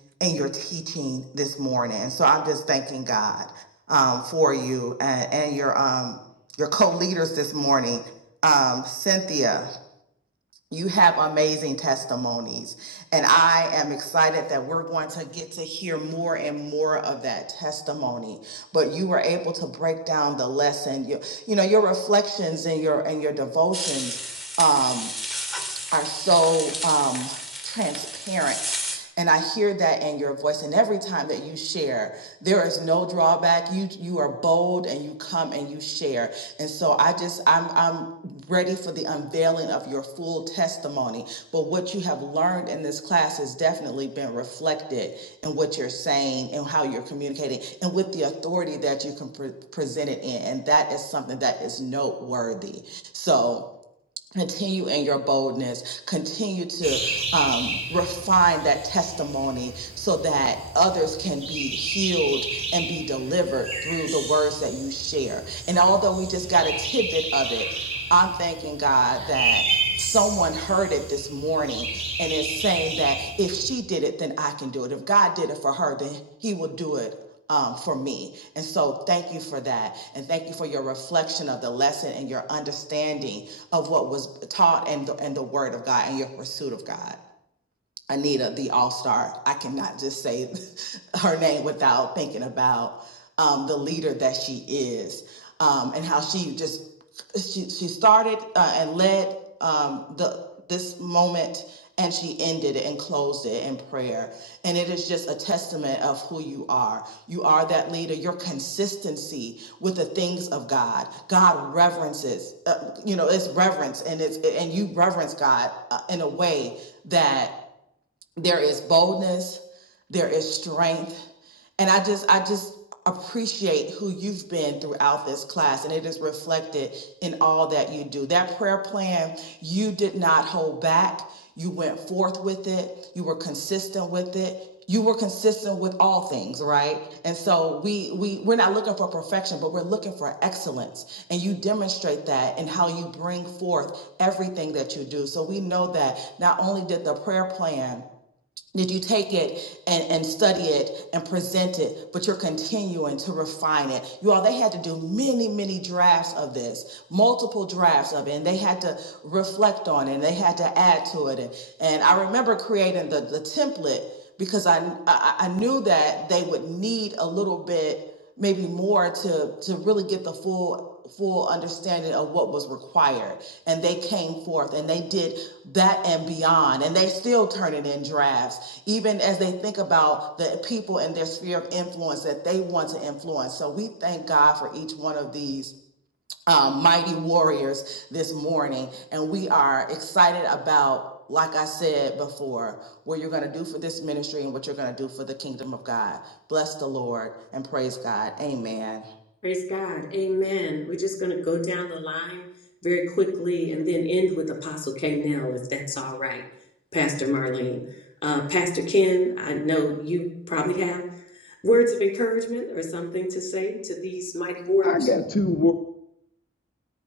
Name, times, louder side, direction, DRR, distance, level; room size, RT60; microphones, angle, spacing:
voice 1, 0.2-6.2 6.6-8.0 8.4-9.8 10.7-25.1 25.9-53.6 54.3-67.7 68.1-77.1 77.5-87.2 88.1-96.8 97.3-99.3 99.6-100.4 100.7-117.5 118.4-119.6 120.1-121.3 121.8-122.7 123.1-132.9 133.1-134.5 134.9-137.0 137.2-148.0 148.7-164.0 164.4-168.0 168.4-170.8 171.2-185.7 186.5-191.0 191.3-196.2 196.5-199.1, right 3 dB, 55° right, 8 dB, 2.5 m, -24 dB
sound 1, 23.7-29.0, equal, ahead, 4.0 m, -32 dB
sound 2, 56.8-73.7, right 3 dB, 35° right, 6.5 m, -30 dB
voice 2, 199.4-202.4 202.8-206.4 206.9-207.8 208.2-211.0 211.4-215.1, left 1 dB, 30° left, 3 dB, 4.5 m, -25 dB
voice 3, 214.8-215.7, left 2 dB, 55° left, 10 dB, 1.4 m, -21 dB
29.5 x 13.0 x 6.7 m, 0.74 s
head